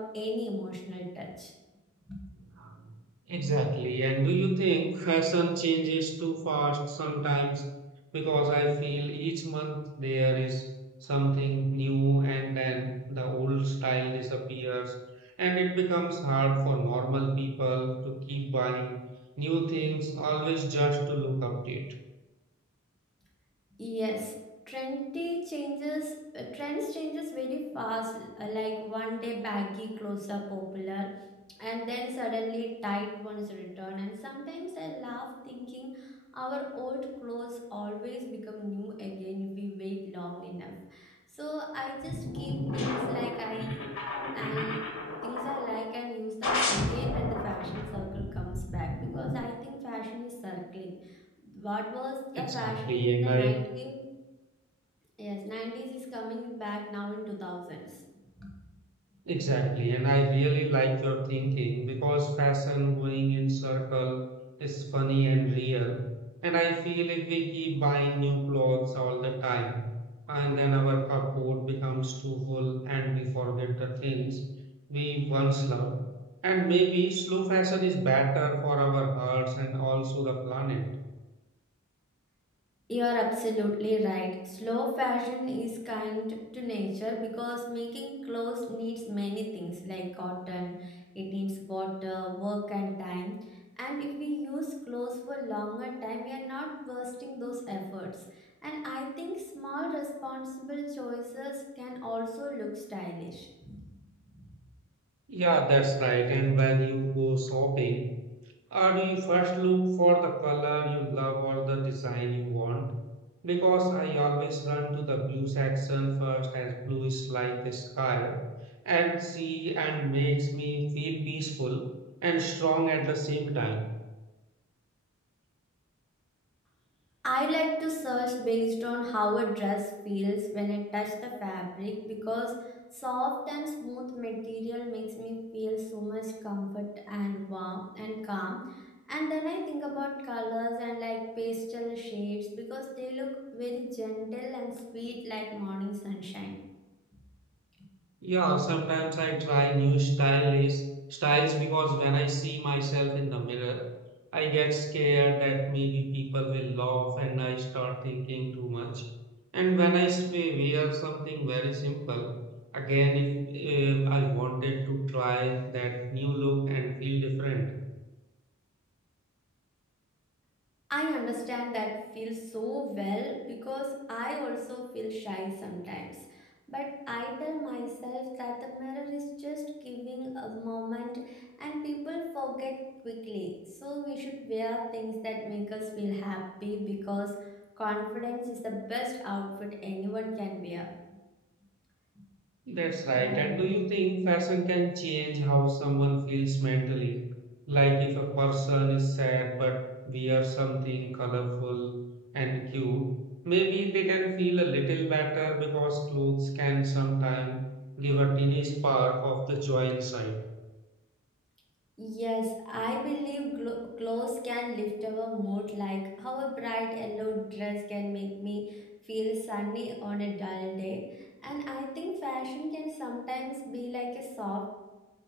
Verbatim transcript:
any emotional touch. Exactly. And do you think fashion changes too fast sometimes? Because I feel each month there is something new and then the old style disappears and it becomes hard for normal people to keep buying new things always just to look update. Yes, trendy changes, uh, trends changes very fast. uh, Like one day baggy clothes are popular, and then suddenly tight ones return. And sometimes I laugh thinking our old clothes always become new again if we wait long enough. So I just keep things like I and things I like and use them again when the fashion circle comes back, because I think fashion is circling. What was the fashion Exactly. in And the I nineties? Yes, nineties is coming back now in two thousands. Exactly, and I really like your thinking because fashion going in circle is funny and real. And I feel if we keep buying new clothes all the time, and then our cupboard becomes too full and we forget the things we once loved. And maybe slow fashion is better for our hearts and also the planet. You are absolutely right. Slow fashion is kind to nature because making clothes needs many things like cotton, it needs water, work, and time. And if we use clothes for longer time, we are not wasting those efforts. And I think small responsible choices can also look stylish. Yeah, that's right. And when you go shopping, or do you first look for the color you love or the design you want? Because I always run to the blue section first, as blue is like the sky and sea and makes me feel peaceful and strong at the same time. I like to search based on how a dress feels when I touch the fabric, because soft and smooth material makes me feel so much comfort and warm and calm. And then I think about colors and like pastel shades because they look very gentle and sweet like morning sunshine. Yeah, sometimes I try new stylish styles because when I see myself in the mirror, I get scared that maybe people will laugh and I start thinking too much. And when I s- wear something very simple, again, if, if I wanted to try that new look and feel different. I understand that feel so well because I also feel shy sometimes. But I tell myself that the mirror is just giving a moment and people forget quickly. So we should wear things that make us feel happy, because confidence is the best outfit anyone can wear. That's right. And do you think fashion can change how someone feels mentally? Like if a person is sad but wears something colorful and cute, maybe they can feel a little better because clothes can sometimes give a teeny spark of the joy inside. Yes, I believe glo- clothes can lift our mood, like how a bright yellow dress can make me feel sunny on a dull day. And I think fashion can sometimes be like a soft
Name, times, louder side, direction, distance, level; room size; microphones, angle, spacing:
voice 1, 0.0-1.5 2.1-2.2 23.8-24.3 24.7-31.1 31.6-43.8 44.3-44.8 45.2-51.2 51.4-54.0 55.2-57.9 58.4-58.5 82.9-86.3 86.5-93.3 93.8-103.9 104.3-104.4 127.2-138.8 139.1-146.5 170.9-182.8 183.0-183.5 183.8-187.5 187.8-190.9 193.2-193.7 212.0-224.7, left 1 dB, ahead, 1.2 m, -35 dB
voice 2, 3.3-7.7 8.1-10.7 11.0-15.0 15.4-19.0 19.4-21.9 52.4-53.6 59.3-64.3 64.6-66.1 66.4-69.9 70.3-74.4 74.9-76.0 76.4-81.0 105.3-108.1 108.7-112.9 113.4-118.4 118.9-121.9 122.2-123.9 148.2-153.8 154.3-159.1 159.5-162.4 162.7-167.8 192.7-197.3 197.7-202.0 202.3-203.2 203.4-207.7 208.0-210.4, right 3 dB, 80° right, 0.6 m, -28 dB
sound 1, 42.0-45.9 46.4-49.4, left 1 dB, 75° left, 1.3 m, -33 dB
7.6 x 4.4 x 2.8 m
head